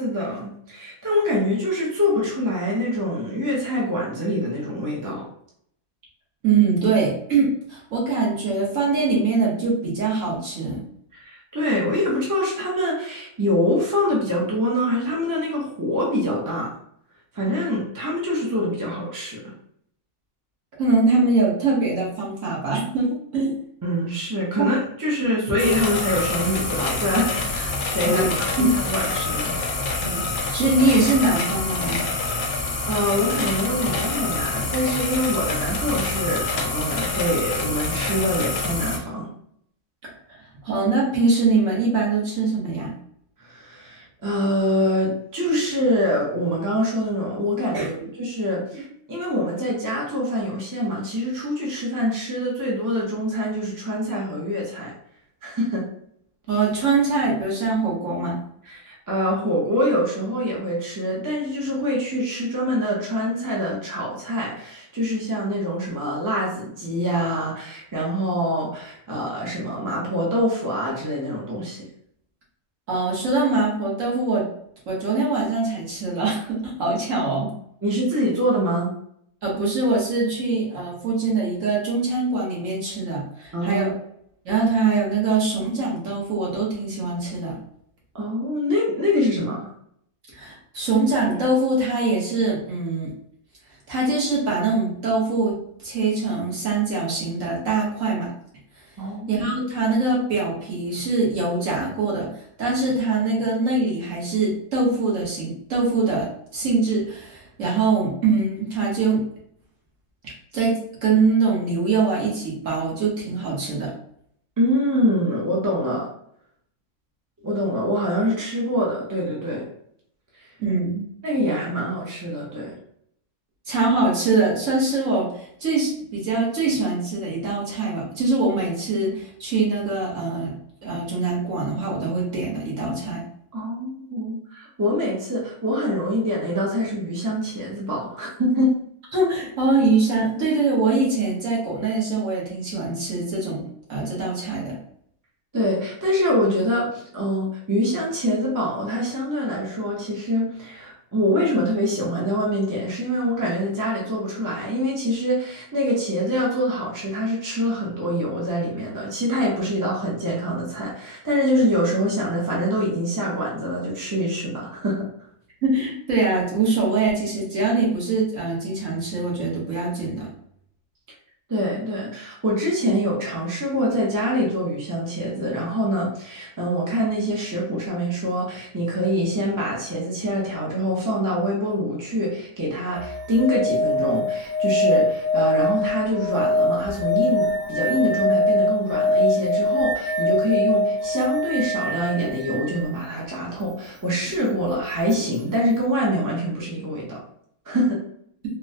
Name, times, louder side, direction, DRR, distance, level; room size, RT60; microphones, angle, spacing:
voice 1, 0.0-5.3 11.1-16.7 17.3-19.5 23.8-29.6 32.5-39.3 43.5-47.9 48.2-54.9 55.4-55.9 58.6-71.9 77.2-77.3 77.8-78.9 83.5-83.9 88.1-89.7 99.0-99.4 114.6-116.1 117.4-119.7 121.2-122.8 133.5-138.8 145.5-165.1 171.5-197.2 197.7-198.0, equal, 25° right, -4 dB, 0.4 m, -25 dB
voice 2, 6.4-10.8 20.8-23.5 24.6-24.7 28.0-28.7 30.0-32.0 40.3-40.4 40.6-42.9 47.7-48.0 56.5-58.4 72.9-74.5 74.9-77.5 79.4-83.9 84.4-87.6 90.3-93.1 93.9-98.3 99.3-102.3 102.6-109.2 110.5-113.9 120.6-121.1 123.7-130.5 130.8-133.2 139.1-143.6 143.9-144.8 165.6-170.3, right 3 dB, 75° right, -4 dB, 1.4 m, -23 dB
sound 1, 25.6-39.0, left 3 dB, 75° left, 1.0 m, -26 dB
sound 2, 182.9-192.8 195.1-195.2, left 1 dB, 55° right, 0.9 m, -23 dB
3.7 x 2.0 x 2.6 m, 0.67 s
omnidirectional pair, 1.4 m